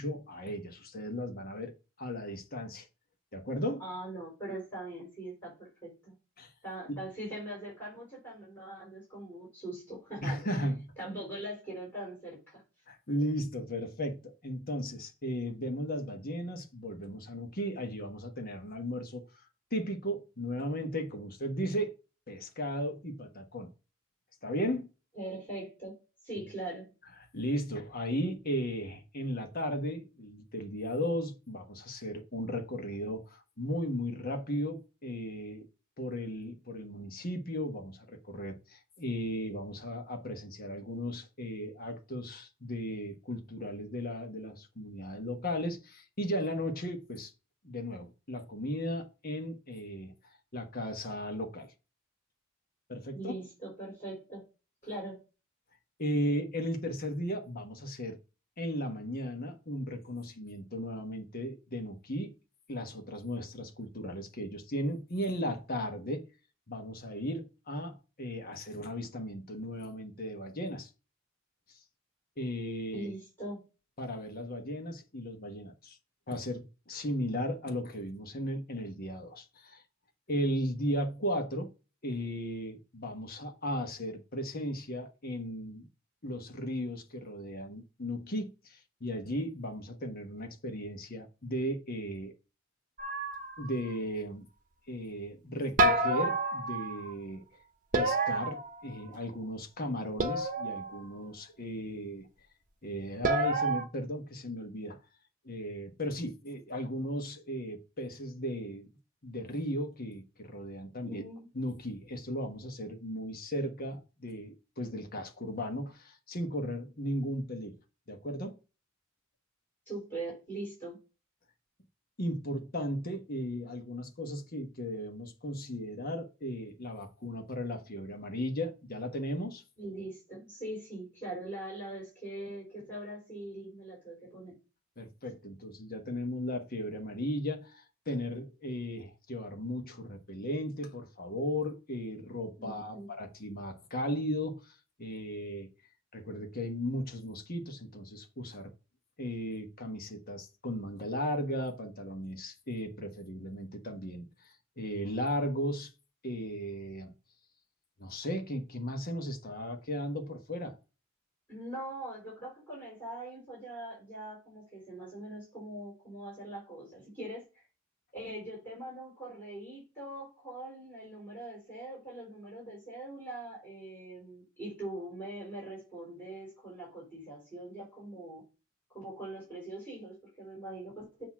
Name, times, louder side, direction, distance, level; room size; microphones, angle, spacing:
voice 1, 0.0-1.7 2.0-2.9 3.3-3.8 6.4-6.5 6.9-7.0 10.2-10.9 12.9-19.2 19.7-21.9 22.3-23.7 24.4-24.9 27.3-35.7 36.0-47.3 47.6-51.7 52.9-53.3 56.0-58.2 58.6-62.3 62.7-66.3 66.7-70.9 72.4-73.1 74.0-76.0 76.3-79.8 80.3-81.7 82.0-85.9 86.2-92.3 93.6-94.5 94.9-97.4 97.9-102.3 102.8-105.0 105.4-108.9 109.2-111.2 111.5-117.7 118.1-118.6 122.2-129.6 135.0-145.7 146.1-148.7 149.2-155.9 156.2-157.1 158.0-160.8, equal, 45° left, 1.4 m, -36 dB
voice 2, 3.8-6.1 6.6-10.6 11.0-12.6 25.2-25.9 26.2-26.9 53.1-54.4 54.8-55.2 72.9-73.7 111.0-111.5 119.9-121.0 129.8-134.5 142.6-143.1 161.5-167.6 168.1-178.4 178.9-181.3, right 1 dB, 10° left, 4.4 m, -42 dB
sound 1, 93.0-93.9 95.8-97.2 97.9-99.2 100.2-101.0 103.2-103.8, right 2 dB, 40° right, 1.0 m, -29 dB
8.0 x 3.0 x 6.0 m
head